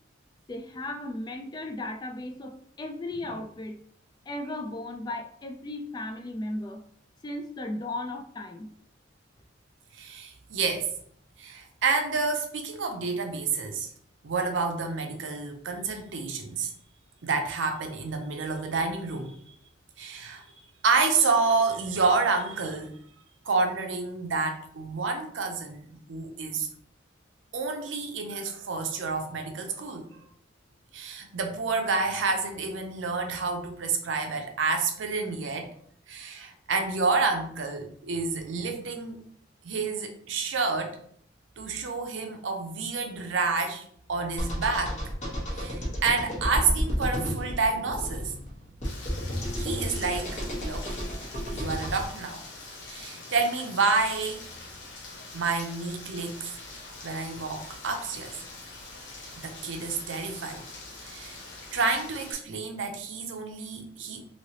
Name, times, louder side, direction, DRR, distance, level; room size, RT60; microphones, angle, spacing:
voice 1, 0.5-3.8 4.3-6.8 7.2-8.7, left 1 dB, 20° left, 5 dB, 0.3 m, -36 dB
voice 2, 9.9-10.9 11.4-13.9 14.2-16.7 17.2-19.6 20.0-20.4 20.8-23.0 23.4-26.7 27.5-30.1 30.9-35.7 36.1-39.2 39.6-41.0 41.6-45.0 45.5-48.3 49.5-51.0 51.5-52.4 52.9-54.4 55.3-56.6 57.0-58.4 59.4-60.6 61.0-61.4 61.7-64.2, right 4 dB, 80° right, 5 dB, 0.6 m, -29 dB
sound 1, 44.4-52.1, equal, 40° left, 1.0 m, -32 dB
Rain, 48.8-62.3, left 2 dB, 75° left, 0.8 m, -44 dB
3.1 x 2.8 x 2.8 m, 0.63 s
head